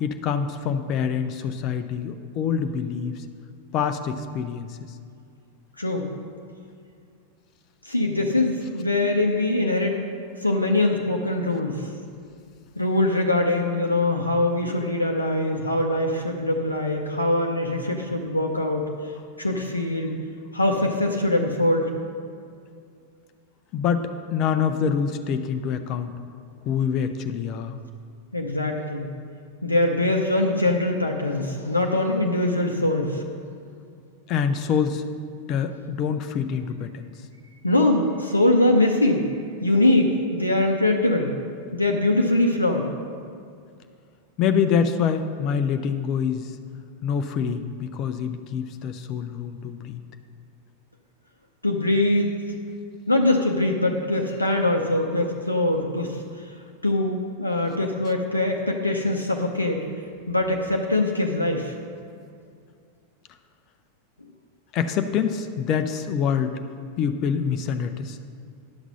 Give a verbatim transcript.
It comes from parents, society, old beliefs, past experiences. True. See, this is where we inherit so many unspoken rules. Rules regarding, you know, how we should lead our lives, how life should look like, how our relationships should work out, should feel, how success should unfold. But none of the rules take into account who we actually are. Exactly. They are based on general patterns, not on individual souls. And souls do- don't fit into patterns. No, souls are messy, unique, they are unpredictable, they are beautifully flawed. Maybe that's why my letting go is no freeing because it gives the soul room to breathe. To breathe, not just to breathe, but to expand also, to explore, to s- to uh, to explore expe- expectations suffocate, but acceptance gives life. Acceptance, that's what people misunderstand.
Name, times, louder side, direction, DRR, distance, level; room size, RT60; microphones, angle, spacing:
voice 1, 0.0-3.2 3.7-4.8 23.7-26.1 26.6-27.8 34.3-35.0 35.5-37.1 44.4-46.6 47.0-50.0 64.7-66.5 67.0-68.2, left 7 dB, 35° left, 8 dB, 0.5 m, -25 dB
voice 2, 5.8-6.1 7.8-10.0 10.4-11.9 12.8-20.2 20.5-21.9 28.3-29.1 29.6-33.2 37.6-39.3 39.6-41.3 41.7-42.9 51.6-52.3 53.1-56.5 56.8-59.9 60.3-61.7, left 2 dB, 85° left, 2 dB, 0.6 m, -23 dB
10.5 x 6.0 x 5.5 m, 2.4 s
figure-of-eight pair, 90°, 0 cm